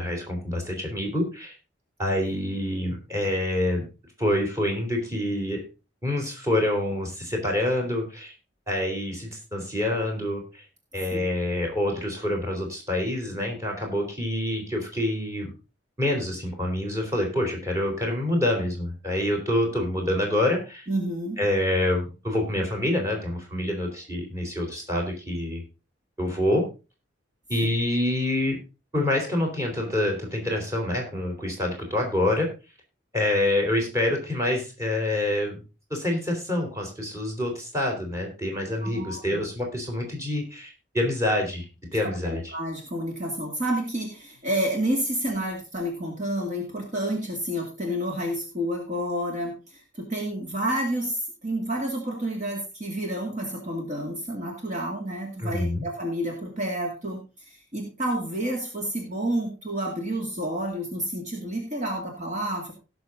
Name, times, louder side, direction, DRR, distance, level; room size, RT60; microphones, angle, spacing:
voice 1, 0.0-1.5 2.0-3.9 4.2-5.6 6.0-8.3 8.7-10.6 10.9-15.5 16.0-20.9 21.4-25.6 26.2-26.6 27.5-28.6 28.9-32.5 33.1-35.6 35.9-41.6 41.9-42.4 55.4-55.8, left 1 dB, 15° right, 1 dB, 3.9 m, -26 dB
voice 2, 20.9-21.4 38.8-39.4 42.2-57.2 57.5-62.7, right 1 dB, 40° right, 0 dB, 2.4 m, -29 dB
17.5 x 6.6 x 3.9 m, 0.30 s
head